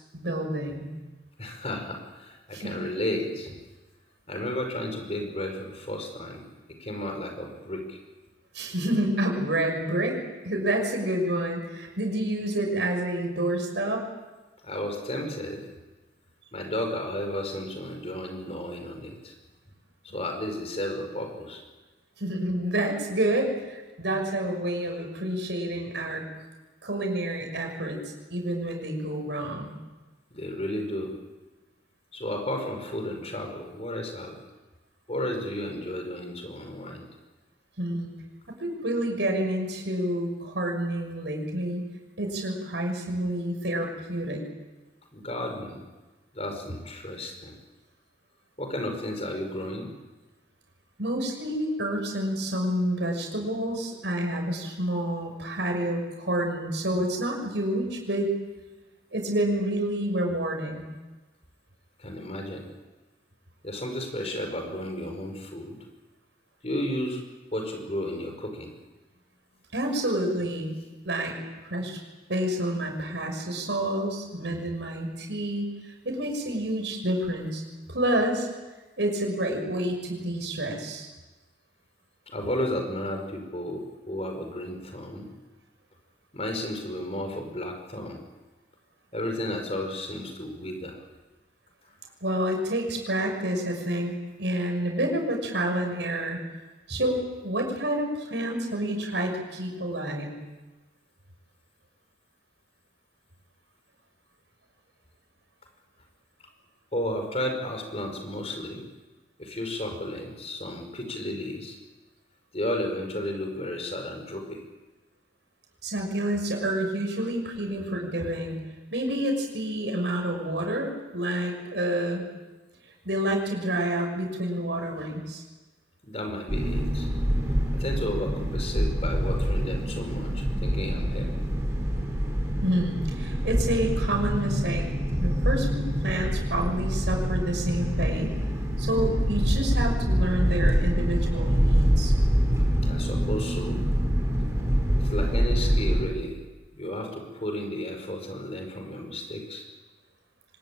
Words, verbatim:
building. I can relate. I remember trying to bake bread for the first time. It came out like a brick. A bread brick? That's a good one. Did you use it as a doorstop? I was tempted. My dog, however, seemed to enjoy gnawing on it. So at least it served a purpose. That's good. That's a way of appreciating our culinary efforts, even when they go wrong. They really do. So apart from food and travel, what else have, what else do you enjoy doing to unwind? Hmm. I've been really getting into gardening lately. It's surprisingly therapeutic. Gardening. That's interesting. What kind of things are you growing? Mostly herbs and some vegetables. I have a small patio garden, so it's not huge, but it's been really rewarding. Can imagine. There's something special about growing your own food. Do you use what you grow in your cooking? Absolutely. Like fresh basil in my pasta sauce, mint in my tea. It makes a huge difference. Plus, it's a great way to de stress. I've always admired people who have a green thumb. Mine seems to be more of a black thumb. Everything I touch seems to wither. Well, it takes practice, I think, and a bit of a trial and error. So, what kind of plants have you tried to keep alive? Oh, I've tried houseplants mostly, a few succulents, some peach lilies. They all eventually look very sad and droopy. Succulents are usually pretty forgiving. Maybe it's the amount of water, like uh, they like to dry out between waterings. That might be it. I tend to overcompensate by watering them so much, thinking I'm here. Hmm. It's a common mistake. The first plants probably suffer the same fate, so you just have to learn their individual needs. I suppose so. It's like any skill, really. You have to put in the effort and learn from your mistakes.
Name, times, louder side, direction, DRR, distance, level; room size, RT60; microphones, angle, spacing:
voice 1, 0.1-0.9 2.5-2.8 8.5-10.2 10.4-14.0 22.2-26.2 26.8-28.0 28.3-29.7 37.8-38.1 38.5-41.8 42.2-44.4 51.0-58.3 59.1-60.9 69.7-70.8 71.0-71.3 71.7-72.0 72.3-75.7 76.0-77.6 77.9-78.5 79.0-81.1 92.2-94.1 94.4-96.4 96.9-100.3 115.8-118.6 118.9-122.2 123.0-125.4 132.6-134.9 135.2-138.3 138.8-142.1, right 1 dB, 85° right, 2 dB, 6.4 m, -28 dB
voice 2, 1.4-3.6 4.3-6.5 6.8-8.0 14.6-15.7 16.5-19.3 20.1-21.6 30.3-31.2 32.1-34.4 35.1-37.1 45.1-45.8 46.3-47.5 48.6-49.9 62.0-62.7 63.6-65.8 66.6-67.2 67.5-68.7 82.3-85.3 86.3-88.2 89.1-91.0 96.9-97.0 106.9-108.8 109.4-111.8 112.5-114.6 126.0-127.1 127.7-131.5 142.8-143.8 145.0-146.4 146.7-149.6, left 1 dB, 35° left, 4 dB, 5.3 m, -33 dB
sound 1, 126.5-146.0, equal, 15° right, 4.7 m, -25 dB
25.0 x 20.5 x 8.9 m, 1.2 s
head